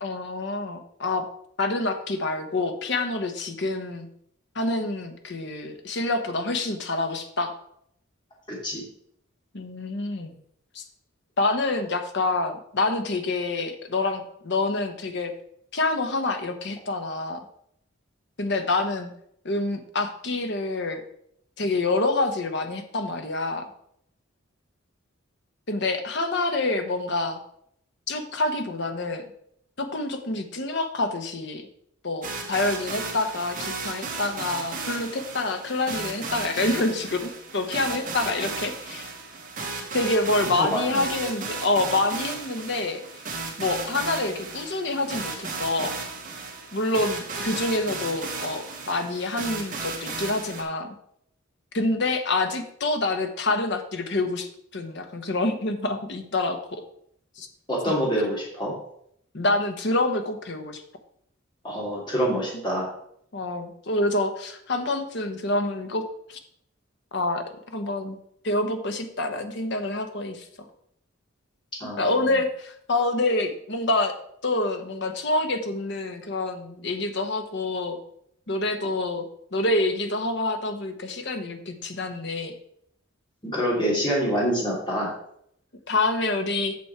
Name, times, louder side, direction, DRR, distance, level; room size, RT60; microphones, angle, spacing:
voice 1, 0.0-1.3 1.6-4.1 4.5-7.5 9.5-10.3 10.7-10.8 11.4-15.3 15.7-17.4 18.4-19.1 19.4-21.0 21.6-23.7 25.7-27.4 28.1-29.2 29.8-31.6 32.0-39.1 39.9-43.0 43.6-45.9 46.7-50.9 51.7-56.8 57.4-57.5 57.9-58.0 59.3-60.8 63.3-66.0 66.3-66.4 67.1-67.4 67.7-68.2 68.4-70.5 72.0-74.1 74.4-78.0 78.5-82.5 85.9-86.8, left 2 dB, 60° left, 6 dB, 1.1 m, -27 dB
voice 2, 8.5-8.8 40.4-41.0 57.7-58.7 61.6-62.9 71.8-72.3 83.4-85.1, equal, 25° left, -4 dB, 2.9 m, -26 dB
sound 1, 32.2-50.6, right 4 dB, 40° right, 1.8 m, -35 dB
8.4 x 6.3 x 4.6 m, 0.70 s
head